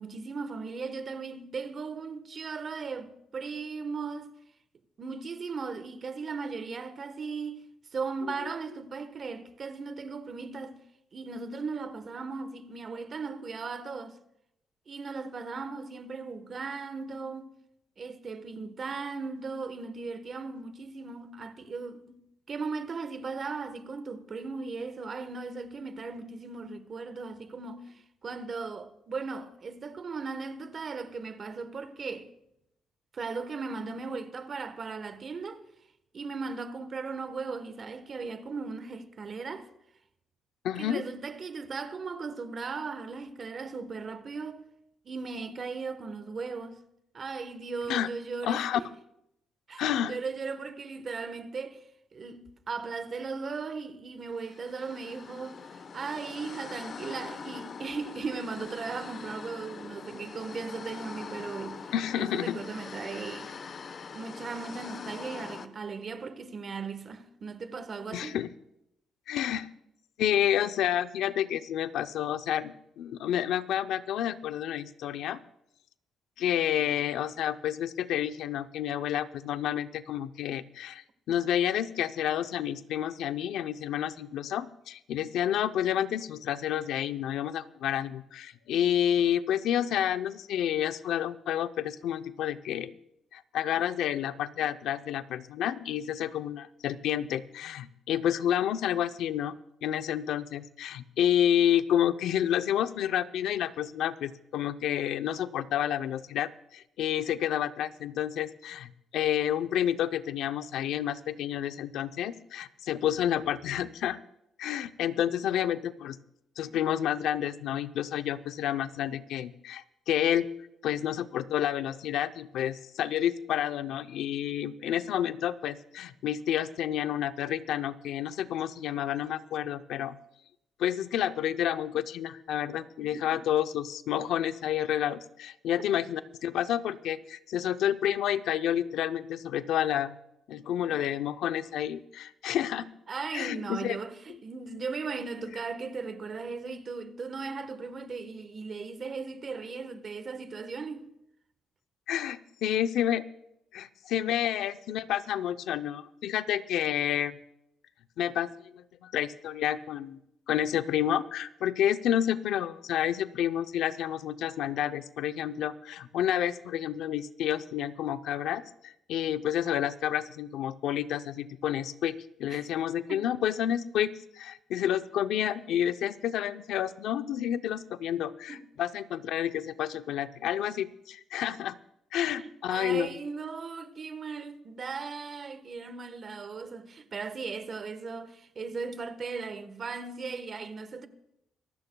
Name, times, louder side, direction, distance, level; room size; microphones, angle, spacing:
voice 1, 0.0-4.3 5.0-7.6 7.9-10.8 11.1-14.2 14.9-17.5 18.0-27.9 28.2-32.3 33.1-35.6 36.1-39.7 40.8-44.6 45.0-46.8 47.1-48.9 49.7-51.8 52.1-63.5 64.1-68.4 133.0-133.4 143.1-151.1 172.5-172.7 173.1-173.2 178.5-178.6 182.4-191.1, right 4 dB, 45° right, 1.2 m, -37 dB
voice 2, 40.6-41.0 47.9-48.1 48.4-48.8 49.8-50.1 61.9-62.6 68.1-68.5 69.3-69.7 70.2-75.4 76.4-92.9 93.3-114.2 114.6-116.2 116.6-120.5 120.8-130.2 130.8-140.2 140.5-142.9 143.3-144.0 152.1-153.3 153.7-157.4 158.2-160.2 160.5-181.8 182.1-183.1, left 10 dB, 85° left, 0.6 m, -30 dB
sound 1, 54.4-65.7, left 5 dB, 50° left, 0.9 m, -43 dB
25.5 x 15.5 x 2.3 m
cardioid pair, 90°, 0 cm